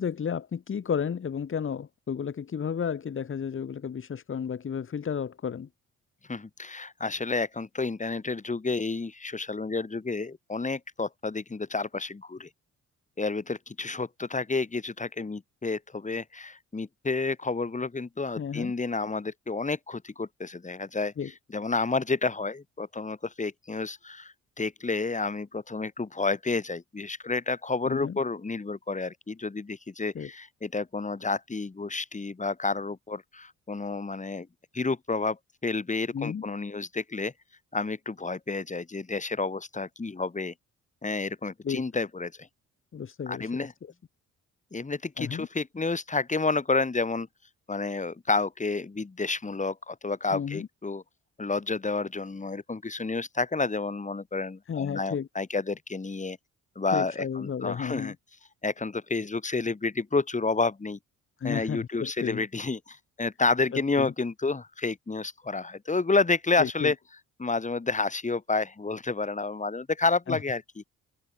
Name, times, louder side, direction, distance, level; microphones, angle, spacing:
voice 1, 0.0-5.7 18.4-18.7 21.2-21.3 27.8-28.2 30.1-30.3 36.1-36.4 41.6-41.8 42.9-43.5 45.2-45.5 50.3-50.7 54.7-55.3 56.9-58.1 61.4-62.4 63.7-64.1 66.6-66.9 70.3-70.4, left 7 dB, 40° left, 2.2 m, -32 dB
voice 2, 6.3-12.5 13.2-34.5 34.7-37.3 37.7-40.5 41.0-42.3 43.3-43.7 44.7-47.3 47.7-51.0 51.4-56.4 56.8-58.1 58.6-61.0 61.4-66.9 67.4-70.8, left 3 dB, 25° left, 7.9 m, -30 dB
cardioid pair, 90°, 30 cm